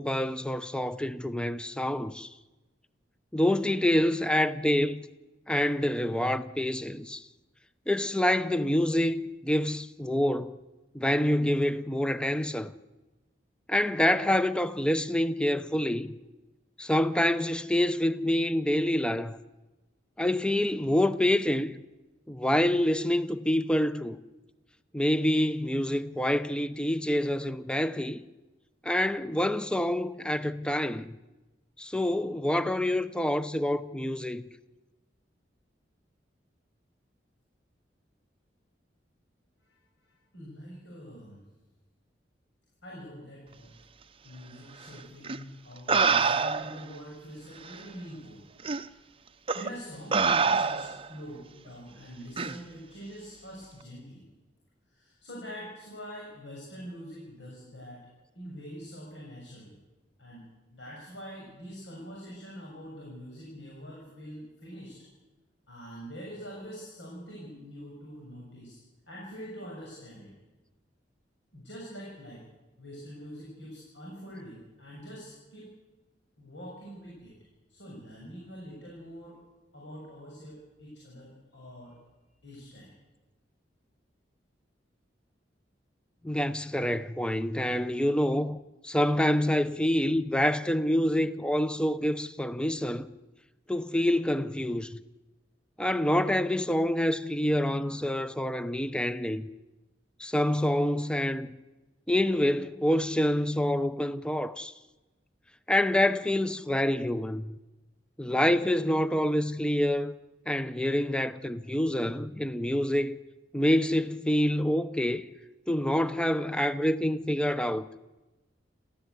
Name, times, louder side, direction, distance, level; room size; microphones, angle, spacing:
voice 1, 0.0-2.3 3.3-5.0 5.5-7.2 7.9-10.6 10.9-12.7 13.7-16.1 16.8-19.4 20.2-21.7 22.3-24.2 24.9-28.2 28.8-31.1 31.8-34.5 86.2-93.1 93.7-95.0 95.8-99.5 100.2-101.5 102.1-104.7 105.7-107.6 108.2-110.1 110.5-113.2 113.5-115.3 115.7-117.9, left 1 dB, 5° left, 0.7 m, -27 dB
voice 2, 39.6-41.4 42.8-43.7 44.2-48.4 49.5-54.2 54.9-58.1 58.4-59.8 60.2-60.4 60.7-65.0 65.7-68.8 69.1-70.3 71.5-72.4 72.8-75.7 76.4-77.3 77.7-79.4 79.7-82.0 82.4-82.9, equal, 80° left, 6.9 m, -44 dB
sound 1, 45.2-45.4 45.9-46.8 47.7-47.8 48.6-48.8 49.5-49.7 50.1-51.1 52.4-52.6, right 5 dB, 30° right, 0.7 m, -25 dB
27.0 x 14.5 x 8.2 m
head